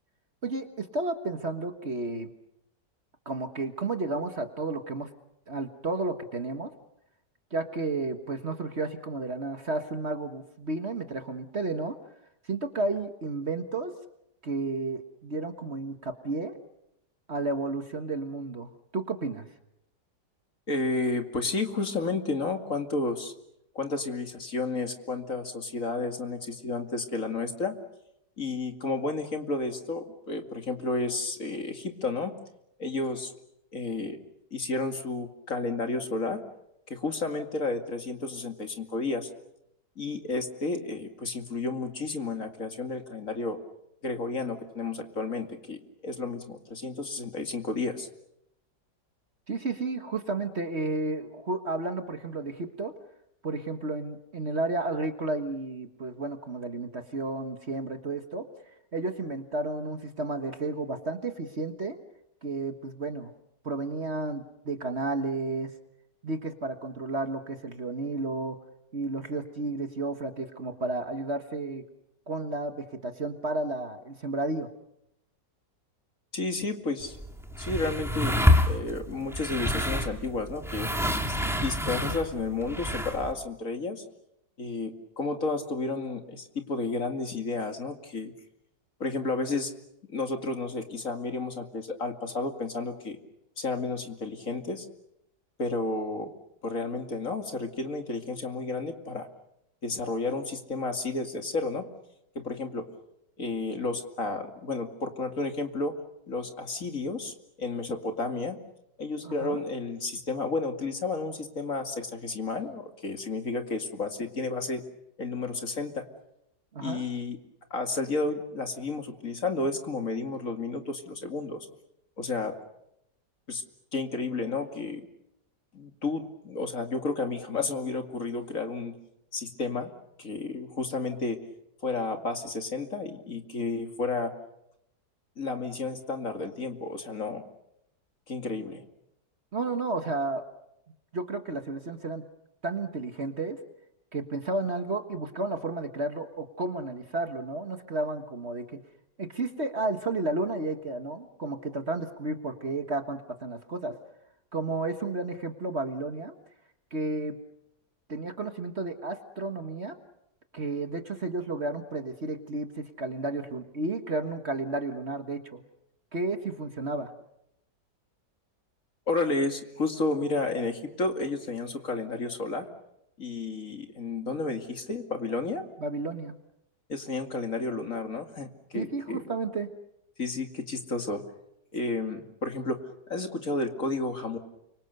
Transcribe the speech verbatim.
Oye, estaba pensando que como que cómo llegamos a todo lo que hemos, a todo lo que tenemos, ya que pues no surgió así como de la nada. O sea, un mago vino y me trajo mi tele, ¿no? Siento que hay inventos que dieron como hincapié a la evolución del mundo. ¿Tú qué opinas? Eh, pues sí, justamente, ¿no? ¿Cuántos, cuántas civilizaciones, cuántas sociedades no han existido antes que la nuestra? Y como buen ejemplo de esto, eh, por ejemplo, es eh, Egipto, ¿no? Ellos eh, hicieron su calendario solar, que justamente era de trescientos sesenta y cinco días, y este, eh, pues, influyó muchísimo en la creación del calendario gregoriano que tenemos actualmente, que es lo mismo, trescientos sesenta y cinco días. Sí, sí, sí, justamente, eh, ju- hablando por ejemplo de Egipto, por ejemplo en, en el área agrícola y pues bueno, como de alimentación, siembra y todo esto, ellos inventaron un sistema de riego bastante eficiente que pues bueno, provenía de canales, diques para controlar lo que es el río Nilo y los ríos Tigres y Éufrates como para ayudarse con la vegetación para la, el sembradío. Sí, sí, pues sí, realmente eh, muchas civilizaciones antiguas, ¿no? Que dispersas en el mundo, separadas entre ellas, y como todas tuvieron este tipo de grandes ideas, ¿no? Que, por ejemplo, a veces nosotros, no sé, quizá miremos al, pes- al pasado pensando que serán menos inteligentes, pero pues realmente no, se requiere una inteligencia muy grande para desarrollar un sistema así desde cero, ¿no? Que por ejemplo, eh, los, ah, bueno, por ponerte un ejemplo, los asirios en Mesopotamia, ellos Ajá. crearon el sistema, bueno, utilizaban un sistema sexagesimal, que significa que su base tiene base el número sesenta, Ajá. y hasta el día de hoy la seguimos utilizando, es como medimos los minutos y los segundos. O sea, pues qué increíble, ¿no? Que tú, o sea, yo creo que a mí jamás se me hubiera ocurrido crear un sistema que justamente fuera base sesenta y, y que fuera la medición estándar del tiempo. O sea, no, qué increíble. No, no, no, o sea, yo creo que las civilizaciones eran tan inteligentes que pensaban algo y buscaban la forma de crearlo o cómo analizarlo, ¿no? No se quedaban como de que existe, ah, el sol y la luna y ahí queda, ¿no? Como que trataban de descubrir por qué, cada cuánto pasan las cosas. Como es un gran ejemplo Babilonia, que tenía conocimiento de astronomía, que de hecho ellos lograron predecir eclipses y calendarios lun y crearon un calendario lunar, de hecho, que sí funcionaba. Órale, es justo, mira, en Egipto ellos tenían su calendario solar y ¿en dónde me dijiste? ¿Babilonia? Babilonia. Ellos tenían un calendario lunar, ¿no? Sí, que, sí, que justamente. Sí, sí, qué chistoso. Eh, por ejemplo, ¿has escuchado del código Hammurabi?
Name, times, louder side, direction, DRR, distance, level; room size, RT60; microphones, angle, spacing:
voice 1, 0.4-2.3 3.2-5.1 5.5-6.7 7.5-12.0 12.5-13.9 14.4-16.5 17.3-19.4 49.5-52.9 53.4-58.5 58.9-62.0 62.4-63.3 63.6-65.7 66.2-68.6 68.9-71.8 72.3-74.7 109.2-109.6 116.7-117.1 139.5-140.4 141.1-142.2 142.6-143.6 144.1-148.7 149.2-154.0 154.5-156.3 156.9-157.3 158.1-159.9 160.5-165.6 166.1-167.1 175.8-176.3 178.7-179.7, right 2 dB, 40° right, 7 dB, 1.7 m, -32 dB
voice 2, 20.7-23.3 23.7-27.8 28.4-32.3 32.8-33.3 33.7-34.2 34.5-36.4 36.9-39.3 40.0-43.6 44.0-48.1 76.3-77.2 77.6-80.9 81.3-84.0 84.6-88.3 89.0-89.7 90.1-93.2 93.6-94.9 95.6-96.3 96.6-99.3 99.8-101.9 102.3-102.9 103.4-106.0 106.3-108.6 109.0-114.8 115.2-116.0 116.8-117.4 117.7-121.7 122.2-122.5 123.5-123.6 123.9-125.1 125.7-129.0 129.3-129.9 130.2-131.4 131.8-134.3 135.4-137.4 138.3-138.8 169.1-172.6 173.2-175.6 176.9-179.2 180.2-181.2 181.7-184.4, left 3 dB, 50° left, 5 dB, 2.7 m, -32 dB
sound 1, 77.0-83.3, left 1 dB, ahead, 2.1 m, -28 dB
29.5 x 25.0 x 6.8 m, 0.83 s
omnidirectional pair, 1.8 m